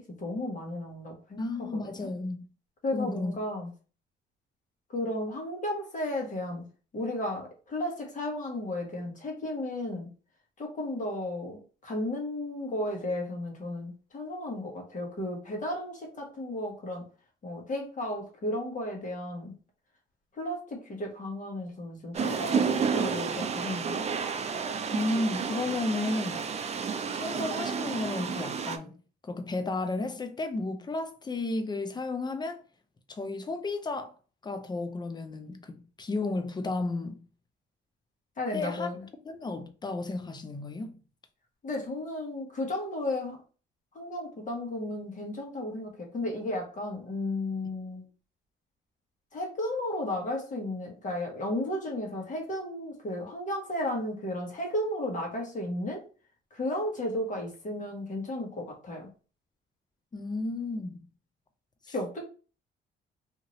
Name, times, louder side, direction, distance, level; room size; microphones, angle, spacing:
voice 1, 0.2-2.1 2.8-3.7 4.9-6.6 6.9-10.1 10.6-17.1 17.4-19.5 20.4-24.0 38.4-39.1 41.6-43.4 43.9-48.1 49.3-56.0 56.5-59.1 61.9-62.2, left 1 dB, 40° left, 1.3 m, -34 dB
voice 2, 1.4-2.5 2.9-3.3 24.9-26.5 27.1-32.6 33.1-34.1 34.4-37.3 38.5-38.9 39.2-40.9 60.1-61.0 61.9-62.0, left 2 dB, 20° left, 0.5 m, -33 dB
sound 1, 22.1-28.8, right 6 dB, 35° right, 0.4 m, -31 dB
2.8 x 2.5 x 3.0 m
cardioid pair, 90°, 20 cm